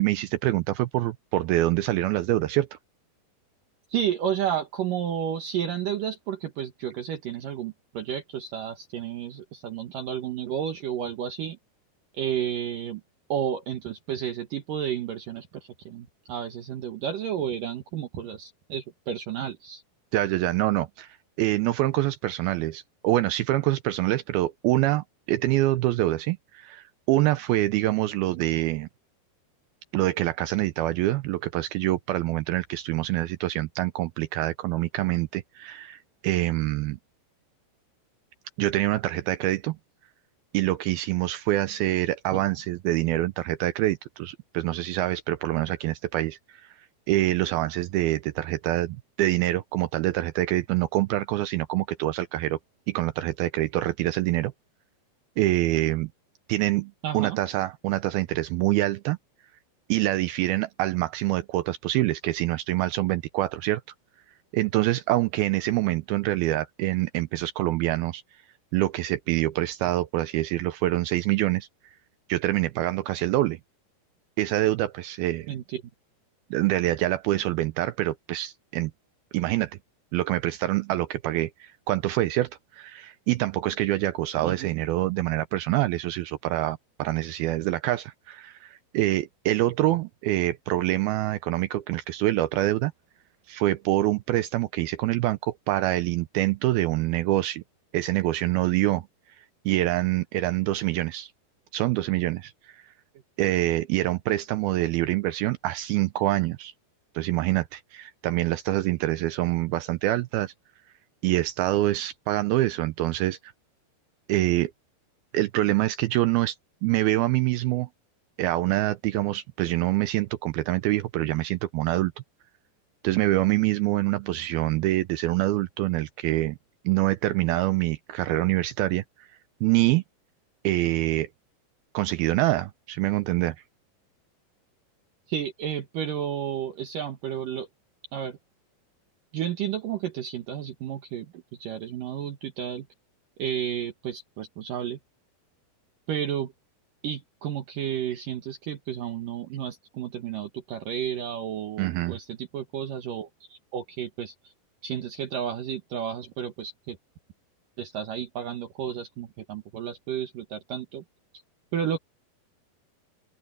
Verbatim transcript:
Me hiciste pregunta fue por, por de dónde salieron las deudas, ¿cierto? Sí, o sea, como si eran deudas porque pues yo qué sé, tienes algún proyecto, estás, tienes, estás montando algún negocio o algo así, eh, o entonces pues ese tipo de inversiones pues requieren a veces endeudarse o eran como cosas eso, personales. Ya, ya, ya, no, no. Eh, no fueron cosas personales. O bueno, sí fueron cosas personales, pero una, he tenido dos deudas, ¿sí? Una fue, digamos, lo de, lo de que la casa necesitaba ayuda. Lo que pasa es que yo, para el momento en el que estuvimos en esa situación tan complicada económicamente, em, yo tenía una tarjeta de crédito y lo que hicimos fue hacer avances de dinero en tarjeta de crédito. Entonces, pues no sé si sabes, pero por lo menos aquí en este país, eh, los avances de, de tarjeta de dinero, como tal de tarjeta de crédito, no comprar cosas, sino como que tú vas al cajero y con la tarjeta de crédito retiras el dinero, eh, tienen una Ajá. tasa, una tasa de interés muy alta y la difieren al máximo de cuotas posibles, que si no estoy mal son veinticuatro, ¿cierto? Entonces, aunque en ese momento en realidad en, en pesos colombianos lo que se pidió prestado, por así decirlo, fueron seis millones, yo terminé pagando casi el doble. Esa deuda, pues, eh, Entiendo. en realidad ya la pude solventar, pero pues, en, imagínate, lo que me prestaron a lo que pagué, ¿cuánto fue, cierto? Y tampoco es que yo haya gozado de ese Ujú. dinero de manera personal, eso se usó para, para necesidades de la casa. Eh, el otro eh, problema económico en el que estuve, la otra deuda, fue por un préstamo que hice con el banco para el intento de un negocio. Ese negocio no dio y eran, eran doce millones. Son doce millones. Eh, y era un préstamo de libre inversión a cinco años. Pues imagínate, también las tasas de interés son bastante altas y he estado es pagando eso. Entonces, eh, el problema es que yo no es- me veo a mí mismo eh, a una edad, digamos, pues yo no me siento completamente viejo, pero ya me siento como un adulto. Entonces me veo a mí mismo en una posición de, de ser un adulto en el que no he terminado mi carrera universitaria ni he conseguido nada, si me hago entender. Sí, eh, pero, Esteban, pero lo, a ver, yo entiendo como que te sientas así como que pues ya eres un adulto y tal, eh, pues responsable, pero y como que sientes que pues aún no, no has como terminado tu carrera o, o Ujú. este tipo de cosas o, o que pues sientes que trabajas y trabajas pero pues que estás ahí pagando cosas como que tampoco las puedes disfrutar tanto, pero lo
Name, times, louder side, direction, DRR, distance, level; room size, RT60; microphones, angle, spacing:
voice 1, 0.0-2.8 20.1-21.1 21.4-28.9 29.9-37.0 38.6-39.8 40.5-46.7 47.1-52.6 52.9-54.5 55.4-56.1 56.5-59.2 59.9-63.8 64.5-68.2 68.7-71.7 72.3-73.6 74.4-75.5 76.5-78.9 79.3-79.8 80.1-92.9 93.5-97.6 97.9-99.1 99.7-101.3 101.7-102.8 103.4-106.7 107.2-110.5 111.2-113.5 114.3-114.7 115.3-116.6 116.8-117.9 118.4-122.1 123.0-126.6 126.9-129.0 129.6-130.0 130.6-131.3 131.9-133.6 151.8-152.2, right 16 dB, 80° right, 2.3 m, -25 dB
voice 2, 3.9-11.6 12.2-13.0 13.3-15.5 15.9-19.8 28.4-28.5 42.3-42.5 57.0-57.4 75.5-75.8 84.4-84.8 135.3-137.7 138.1-138.4 139.3-142.9 143.4-145.0 146.1-146.5 147.0-154.5 154.8-157.0 157.8-161.0 161.7-162.0, right 9 dB, 65° right, 2.6 m, -32 dB
open air
omnidirectional pair, 4.9 m